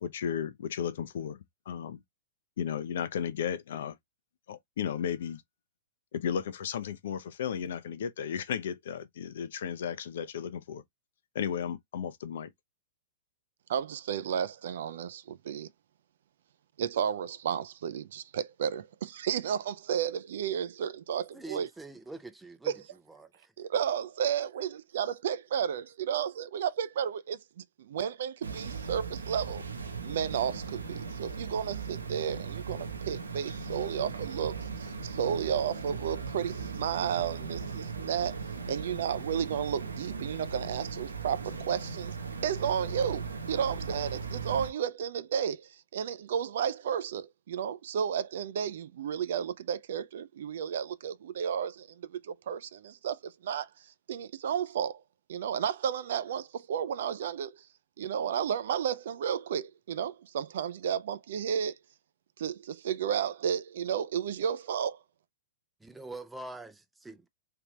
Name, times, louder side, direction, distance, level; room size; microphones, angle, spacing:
voice 1, 0.0-1.4 1.7-2.0 2.6-4.0 4.5-5.4 6.1-10.8 11.3-12.5, left 8 dB, 65° left, 0.6 m, -34 dB
voice 2, 13.7-15.7 16.8-21.7 22.6-22.8 23.6-29.6 30.0-38.4 38.7-42.2 42.4-55.0 55.3-57.7 58.0-61.8 62.4-65.0, right 8 dB, 65° right, 0.5 m, -32 dB
voice 3, 21.3-22.7 23.1-23.5 65.8-67.3, right 2 dB, 5° right, 0.6 m, -44 dB
sound 1, 28.4-44.7, right 5 dB, 85° right, 0.9 m, -38 dB
3.4 x 2.8 x 3.0 m
hypercardioid pair, 115°, 0 cm